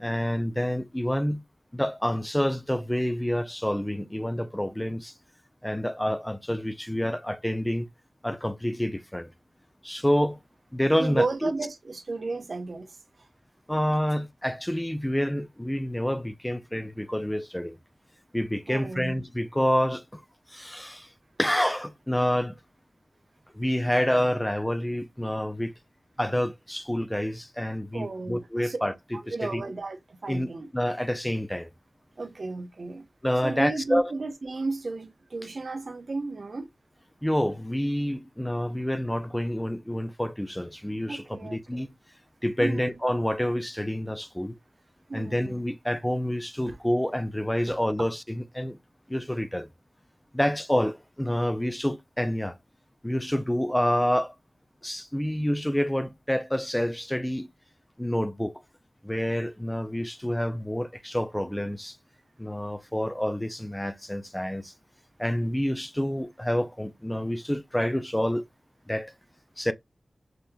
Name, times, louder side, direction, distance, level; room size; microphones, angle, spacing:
voice 1, 0.0-1.4 1.7-5.1 5.6-7.9 8.2-9.3 9.8-10.4 10.7-11.5 13.7-17.8 18.3-20.2 20.5-21.1 21.4-22.5 23.5-25.7 26.2-28.9 29.3-29.6 30.3-31.7 33.2-34.1 37.2-41.9 42.4-44.5 45.1-48.8 49.1-49.7 50.3-52.6 53.0-54.3 54.8-57.5 58.0-58.5 59.0-62.0 62.4-64.7 65.2-68.4 68.9-69.1 69.6-69.7, equal, 10° left, 0.5 m, -28 dB
voice 2, 11.0-13.0 18.7-19.1 27.9-28.8 29.3-30.7 32.2-33.1 33.4-36.7 41.1-41.8 42.6-43.0 45.1-45.6 47.7-47.8, right 3 dB, 60° right, 0.8 m, -33 dB
5.2 x 2.9 x 2.2 m
wide cardioid pair, 75°, 0 cm